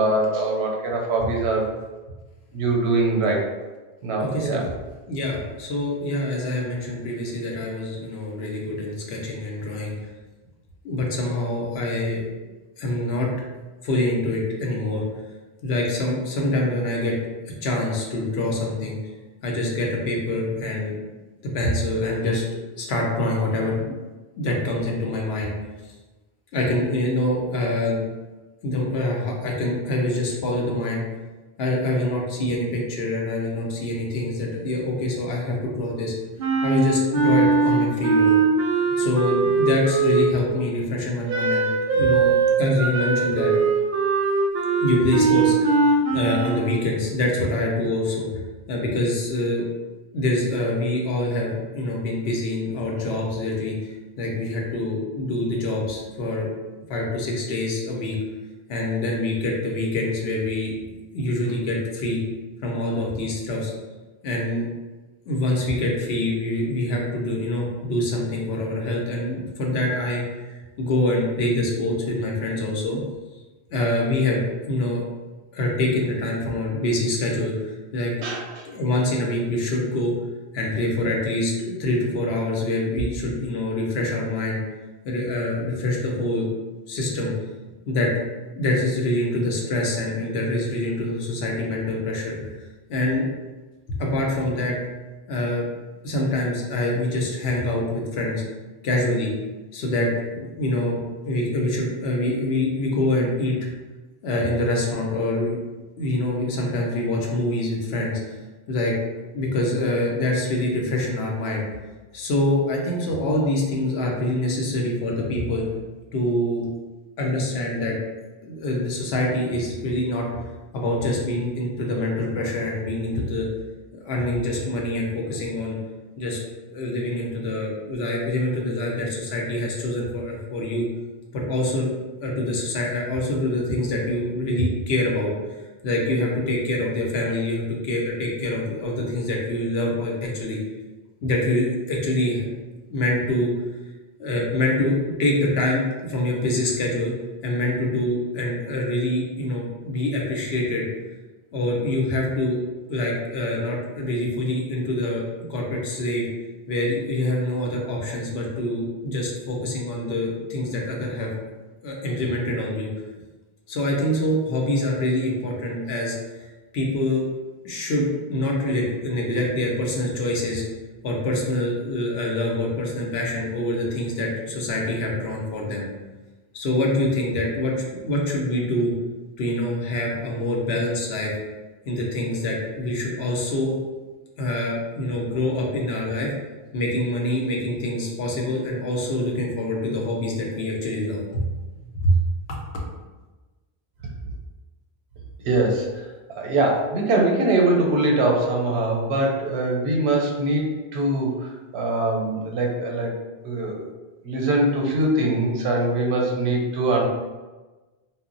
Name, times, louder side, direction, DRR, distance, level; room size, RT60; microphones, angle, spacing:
voice 1, 0.0-1.7 2.5-3.5 4.0-4.6 78.2-78.7 195.4-196.0 196.3-203.1 203.4-203.8 204.2-207.1, right 2 dB, 90° right, 0 dB, 0.9 m, -22 dB
voice 2, 4.2-4.7 5.1-9.9 10.8-12.2 12.8-13.3 13.8-15.0 15.6-17.1 17.6-19.0 19.4-20.9 21.4-22.4 22.8-23.9 24.4-25.5 26.5-28.0 28.6-31.0 31.6-36.1 36.6-38.3 38.9-42.3 42.6-43.5 44.8-48.4 48.7-49.6 50.1-56.5 56.9-58.2 58.7-62.2 62.6-63.7 64.2-64.7 65.3-73.0 73.7-75.0 75.5-78.1 78.6-80.1 80.5-84.6 85.0-86.5 86.9-87.3 87.9-88.3 88.5-92.5 92.9-93.3 93.9-94.7 95.3-95.7 96.0-98.4 98.8-99.3 99.7-103.6 104.2-105.6 106.0-108.4 108.7-108.9 109.3-111.6 112.1-115.7 116.1-116.7 117.2-118.0 118.4-120.5 120.7-123.5 124.0-125.8 126.2-126.4 126.7-130.9 131.3-131.9 132.2-135.3 135.8-140.6 141.2-142.5 142.9-143.5 144.2-147.1 147.4-150.8 151.5-152.6 152.9-155.2 155.5-156.3 156.7-161.3 161.8-162.9 163.7-166.2 166.7-167.2 167.6-170.6 171.0-175.9 176.5-177.7 178.0-178.9 179.4-181.3 181.9-183.8 184.4-186.3 186.7-191.5 192.0-192.1 192.5-192.6, left 1 dB, 75° left, -1 dB, 0.8 m, -25 dB
Wind instrument woodwind instrument, 36.4-40.5 41.3-46.7, right 4 dB, 60° right, 0.6 m, -21 dB
2.1 x 2.0 x 3.7 m, 1.2 s
omnidirectional pair, 1.1 m